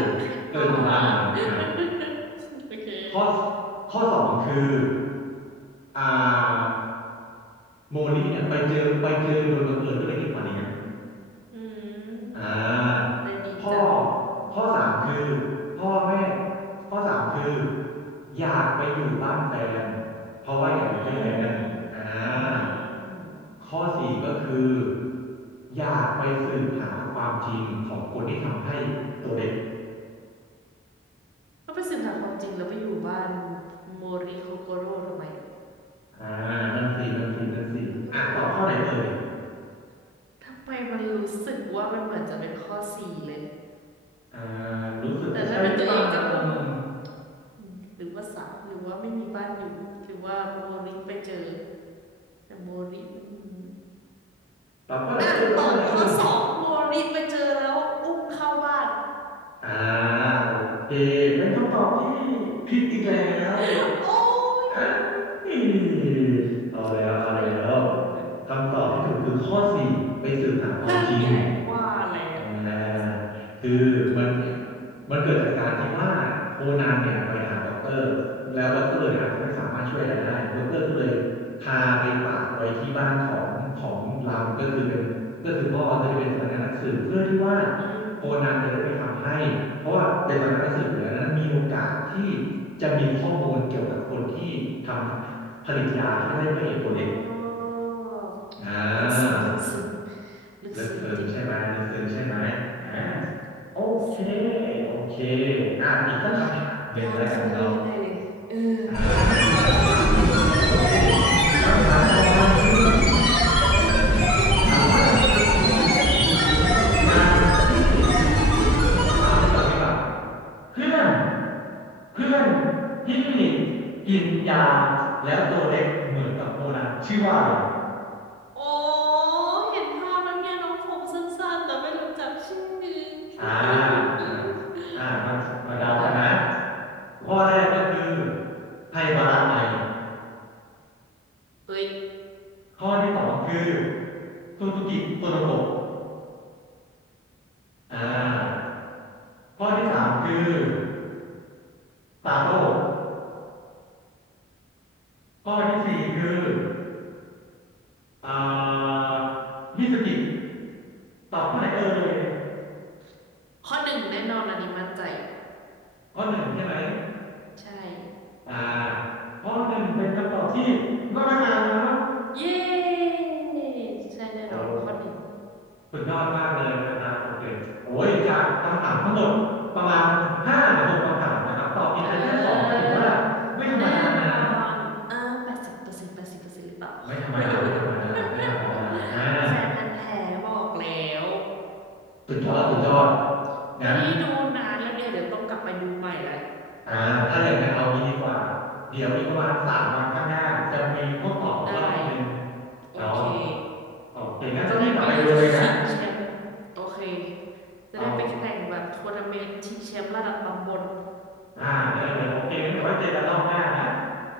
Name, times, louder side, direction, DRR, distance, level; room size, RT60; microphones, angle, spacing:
voice 1, 0.0-2.1 2.5-3.2 11.5-12.7 13.2-13.9 20.7-21.9 22.3-23.5 31.7-33.6 33.9-35.4 37.9-38.6 40.4-43.4 45.3-46.6 47.6-49.8 50.1-51.6 52.5-53.8 55.2-58.9 63.5-65.3 67.4-68.4 70.8-72.5 73.7-75.0 85.7-86.4 87.8-88.3 96.2-98.3 98.9-101.4 102.8-103.0 104.2-104.4 106.2-106.6 106.9-108.2 108.5-109.4 113.7-114.3 121.3-121.4 128.6-133.2 133.6-135.1 135.9-136.2 137.2-137.4 141.7-141.9 156.4-156.7 163.6-165.2 167.6-168.0 172.3-175.3 182.0-183.2 183.7-187.8 188.1-191.5 192.4-193.1 193.8-196.4 201.7-202.1 202.9-203.6 204.7-206.3 206.8-207.3 207.9-210.9, right 2 dB, 70° right, 0 dB, 0.4 m, -29 dB
voice 2, 0.5-1.6 3.1-3.4 3.9-4.9 5.9-6.8 7.9-10.7 12.3-13.1 13.6-14.1 14.5-15.4 15.8-16.4 16.9-17.7 18.3-20.0 20.4-21.6 21.9-22.7 23.6-24.9 25.7-28.9 29.2-29.6 36.1-39.2 44.3-46.7 54.9-56.2 59.6-63.8 64.7-67.9 68.5-71.4 72.4-74.5 75.1-81.2 81.6-85.1 85.4-87.7 88.2-89.6 89.8-92.5 92.8-95.3 95.6-97.1 98.6-99.6 100.7-103.2 103.7-107.7 108.9-110.3 110.7-111.2 111.6-113.0 114.7-115.2 117.0-118.2 119.2-120.1 120.7-121.3 122.1-122.6 123.0-123.7 124.0-124.9 125.2-127.6 133.4-134.5 134.9-136.4 137.2-138.3 138.9-139.8 142.8-143.8 144.6-145.7 147.9-148.6 149.6-150.7 152.2-152.9 155.4-156.6 158.2-159.3 159.7-160.2 161.3-162.3 166.1-167.0 168.5-169.0 169.4-172.0 174.5-174.9 175.9-177.6 177.9-179.4 179.7-183.2 183.5-184.6 187.0-189.5 192.3-193.1 193.8-194.1 196.9-198.5 198.9-202.3 203.0-203.3 204.1-205.7 208.0-208.2 211.6-213.9, left 1 dB, 30° left, -8 dB, 0.7 m, -24 dB
sound 1, 108.9-119.8, equal, ahead, 0.9 m, -19 dB
2.7 x 2.1 x 3.5 m, 2.1 s
head